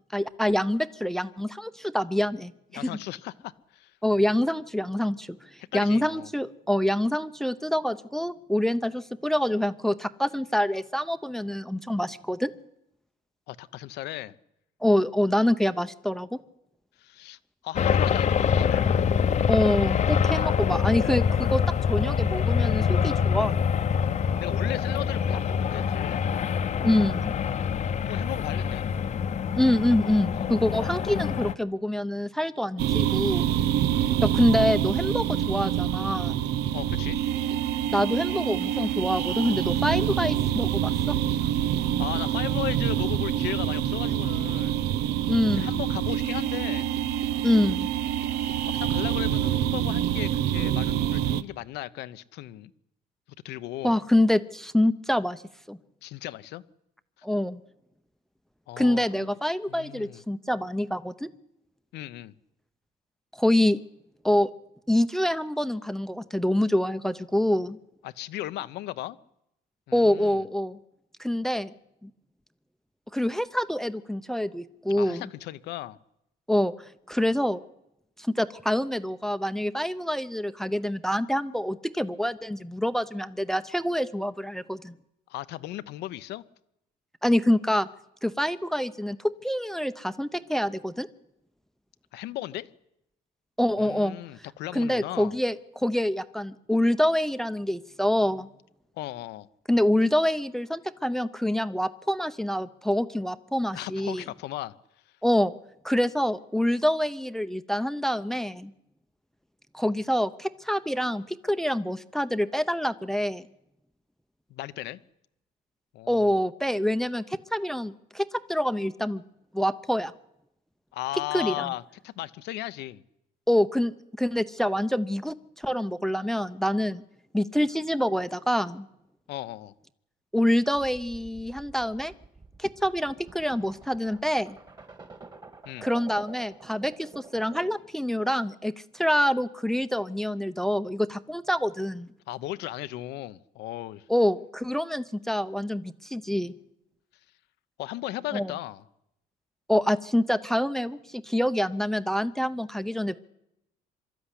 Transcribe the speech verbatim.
아, 아 양배추래. 양상추다. 미안해. 양상추. 어 양상추, 양상추. 헷갈리지. 어. 양상추 어 양상추 뜯어 가지고 오리엔탈 소스 뿌려 가지고 그냥 그거 닭가슴살에 싸 먹으면은 엄청 맛있거든. 아 닭가슴살에. 어 어 나는 그게 맛있더라고. 아 한 번 해 봐야겠다. 어 꼭 해 먹어 봐. 아니 그 그거 딱 저녁에 먹으면은 속이 좋아. 내가 원래 샐러드를 그렇게 안 먹는데 잘. 음. 그거 해 먹어 봐야겠네. 음음음. 그거 한 끼는 그렇게 먹으면은 살도 안 찌고. 야 근데 너 햄버거 좋아하잖아. 어 그치. 나도 햄버거 엄청 좋아하거든. 근데 너 파이브 가이즈 먹어봤어? 아 나 파이브 가이즈 먹어볼 기회가 많이 없어 가지고는 음. 한 번 가보고 싶긴 한데 음. 막상 가려고 그러면은 햄버거 한 끼에 그렇게 많은 돈을 드는 게 맞나 약간 싶은 것도 들고. 와 근데 진짜 맛있어. 진짜 맛있어? 어. 근데 어. 내가 파이브 가이즈를 음. 진짜 많이 가거든? 음음. 거의 어 이 주에 한 번은 가는 것 같아. 너무 좋아해 가지고. 아 집이 얼마 안 먼가 봐? 음. 어어어. 근데 그리고 회사도 애도 근처에도 있고. 아 회사 근처니까. 어 그래서 진짜 다음에 너가 만약에 파이브 가이즈를 가게 되면 나한테 한번 어떻게 먹어야 되는지 물어봐 주면 안 돼? 내가 최고의 조합을 알거든. 아 다 먹는 방법이 있어? 아니 그러니까 그 파이브 가이즈는 토핑을 다 선택해야 되거든. 아 햄버거인데? 어어어. 음, 다 골라 근데 먹는구나. 거기에 거기에 약간 올 더 웨이라는 게 있어. 어어. 근데 올 더 웨이를 선택하면 그냥 와퍼 맛이 나. 버거킹 와퍼 아 맛이. 버거킹 와퍼 맛. 어 그래서 올 더 웨이를 일단 한 다음에 거기서 케찹이랑 피클이랑 머스타드를 빼달라 그래. 많이 빼네. 어. 어 빼. 왜냐면 케찹이랑 케찹 들어가면 일단 와퍼야. 피클이랑. 아 케찹 맛이 좀 세긴 하지. 어 근 근데 진짜 완전 미국처럼 먹으려면 나는 리틀 치즈버거에다가 어어어. 올 더 웨이 한 다음에 케첩이랑 피클이랑 머스타드는 빼. 음. 그런 다음에 바베큐 소스랑 할라피뇨랑 엑스트라로 그릴드 어니언을 넣어. 이거 다 공짜거든. 아 먹을 줄 아네 좀. 어. 어 그러면 진짜 완전 미치지. 어 한번 해 어. 봐야겠다. 어 아 진짜 다음에 혹시 기억이 안 나면 나한테 한번 가기 전에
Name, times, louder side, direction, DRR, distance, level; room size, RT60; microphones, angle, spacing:
voice 1, 0.1-2.9 4.0-5.4 5.7-12.5 14.8-16.4 19.5-21.6 21.9-23.6 26.8-27.3 29.6-33.5 34.2-36.4 37.9-41.1 45.3-45.8 47.4-47.9 53.8-55.4 55.7-55.8 57.2-57.6 58.8-61.3 63.4-63.8 64.2-64.5 64.9-67.8 69.9-70.8 71.2-71.7 72.0-72.1 73.1-75.3 76.5-76.7 77.1-77.6 78.2-84.9 87.2-87.9 88.2-89.2 89.4-91.1 93.6-94.2 94.7-98.5 99.7-104.2 105.2-105.5 105.8-108.7 109.7-113.5 116.1-119.2 119.5-120.1 121.3-121.7 123.5-123.9 124.2-127.0 127.3-128.8 130.3-132.1 132.6-134.6 135.8-142.1 144.1-146.5 148.3-148.5 149.7-153.1, left 1 dB, ahead, 14 dB, 0.8 m, -26 dB
voice 2, 2.7-3.9 5.7-6.3 13.5-14.3 17.0-17.4 17.6-18.9 24.4-26.3 28.0-28.9 36.7-37.2 42.0-44.8 45.6-46.9 48.7-52.7 53.4-54.0 56.0-56.6 58.7-59.3 59.7-60.2 61.9-62.3 68.0-69.2 69.9-70.4 74.9-76.0 85.3-86.4 92.1-92.7 93.8-95.4 99.0-99.5 103.7-104.7 114.5-115.0 115.9-116.3 120.9-123.0 129.3-129.7 135.7-135.9 142.3-144.0 147.8-148.8, left 15 dB, 80° left, 13 dB, 0.9 m, -36 dB
sound 1, 17.8-31.5, left 7 dB, 45° left, 0.9 m, -25 dB
sound 2, 32.8-51.4, right 11 dB, 80° right, 0.9 m, -26 dB
sound 3, 130.7-137.9, right 4 dB, 25° right, 2.0 m, -48 dB
24.0 x 13.0 x 10.0 m, 0.83 s
cardioid pair, 110°, 17 cm